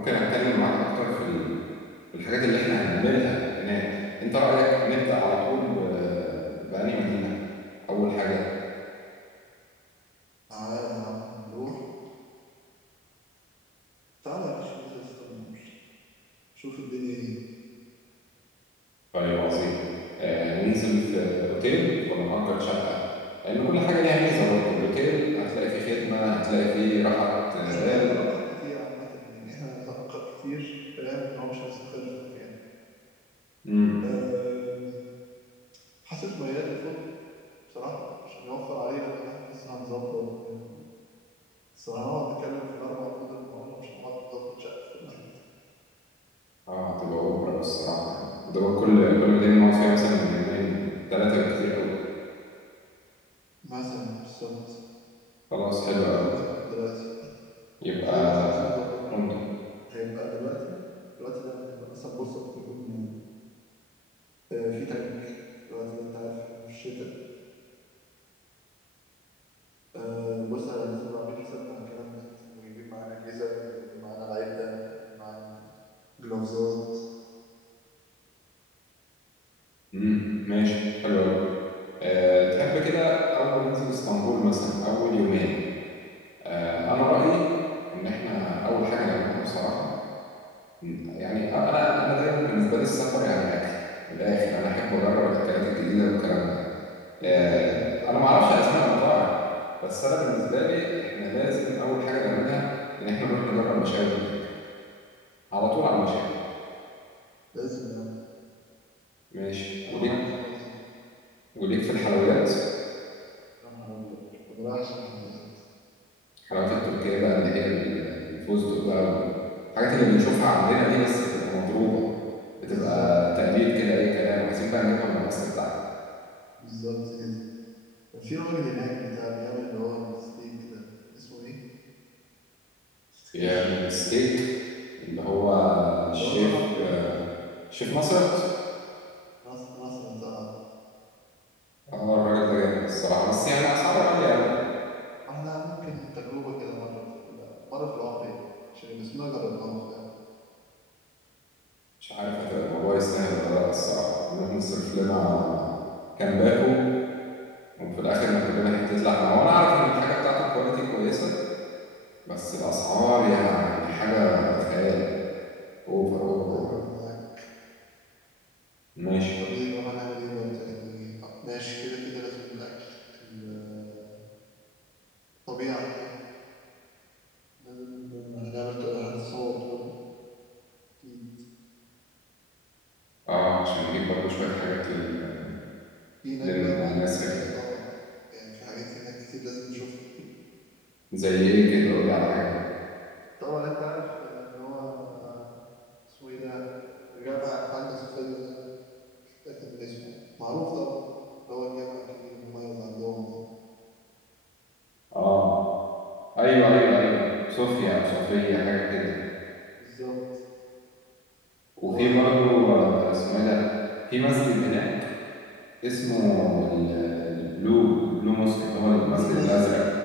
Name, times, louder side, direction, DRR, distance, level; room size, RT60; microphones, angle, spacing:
voice 1, 0.0-1.5 2.1-3.8 4.2-7.3 7.9-8.4 19.1-19.8 20.2-23.0 23.4-28.1 33.6-34.0 46.7-51.9 55.5-56.2 57.8-58.6 59.1-59.4 79.9-80.8 81.0-81.4 82.0-85.6 86.4-87.5 87.9-89.9 90.8-93.7 94.1-96.6 97.2-99.3 99.8-102.7 103.0-104.3 105.5-106.3 109.3-110.1 111.5-112.6 116.5-119.3 119.7-122.0 122.6-125.7 133.3-134.3 135.1-136.5 136.8-137.2 137.7-138.5 141.9-144.5 152.0-155.7 156.2-156.8 157.8-161.3 162.3-165.0 165.8-166.7 169.0-169.3 183.3-185.5 186.4-187.4 191.1-192.6 205.1-205.5 206.3-209.2 211.8-213.6 214.1-214.9 215.8-219.8, left 1 dB, 40° left, -7 dB, 1.5 m, -24 dB
voice 2, 10.5-11.9 14.2-15.7 16.6-17.3 24.8-24.9 27.6-32.5 34.0-35.0 36.0-37.1 37.7-40.9 41.8-44.7 45.0-45.2 53.6-54.8 56.1-57.0 58.0-59.4 59.9-60.8 61.2-63.1 64.5-65.3 65.7-67.1 69.9-75.6 76.2-77.0 86.6-86.9 97.2-98.3 107.5-108.1 109.8-110.8 113.6-114.2 114.5-115.4 122.6-123.1 126.6-127.4 128.1-130.8 131.1-131.6 133.1-133.8 136.1-137.2 139.4-140.5 143.8-144.5 145.2-148.4 148.7-150.0 166.5-167.4 169.4-174.2 175.5-176.1 177.6-179.9 181.0-181.2 186.2-187.8 188.3-189.9 193.4-195.6 196.1-198.7 199.4-201.0 201.5-203.4 209.8-210.1 211.8-212.8 219.0-219.6, equal, 25° right, -7 dB, 1.3 m, -35 dB
10.0 x 5.9 x 2.4 m, 2.3 s
head